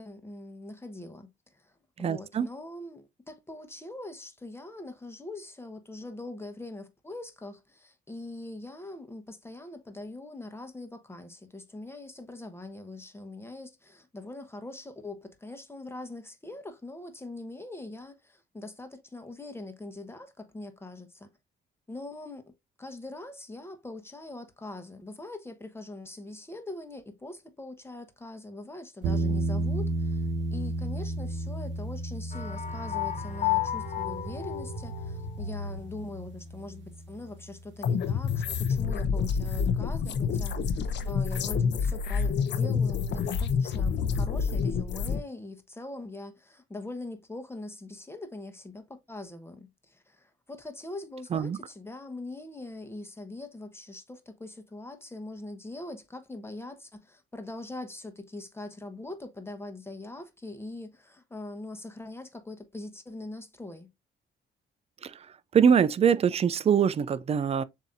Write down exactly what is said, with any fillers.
м, находила. Вот. Ясно. Но так получилось, что я нахожусь э, вот уже долгое время в поисках, и я м, постоянно подаю на разные вакансии. То есть у меня есть образование высшее, у меня есть довольно хороший опыт. Конечно, он в разных сферах, но тем не менее я достаточно уверенный кандидат, как мне кажется. Но каждый раз я получаю отказы. Бывает, я прихожу на собеседование и после получаю отказы. Бывает, что даже не зовут. И, конечно, все это очень сильно сказывается на чувстве уверенности. Я думаю, вот, что, может быть, со мной вообще что-то не так, что почему я получаю отказы, хотя а, я вроде бы все правильно делаю, у меня достаточно хорошее резюме, и в целом я довольно неплохо на собеседованиях себя показываю. Вот хотелось бы узнать у Так. тебя мнение и совет вообще, что в такой ситуации можно делать, как не бояться продолжать все-таки искать работу, подавать заявки и э, ну, а сохранять какой-то позитивный настрой. Понимаю, тебя это очень сложно, когда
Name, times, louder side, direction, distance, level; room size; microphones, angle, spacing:
voice 1, 0.0-21.3 21.9-22.4 22.8-63.9, left 2 dB, 10° left, 1.0 m, -42 dB
voice 2, 2.0-2.5 51.3-51.6 65.0-65.1 65.5-67.6, right 7 dB, 30° right, 0.4 m, -23 dB
sound 1, 29.0-38.0, right 2 dB, 65° right, 0.8 m, -33 dB
sound 2, 32.3-36.3, left 9 dB, 35° left, 1.3 m, -33 dB
sound 3, 37.8-45.2, left 6 dB, 65° left, 0.7 m, -28 dB
6.9 x 2.8 x 2.6 m
cardioid pair, 90°, 20 cm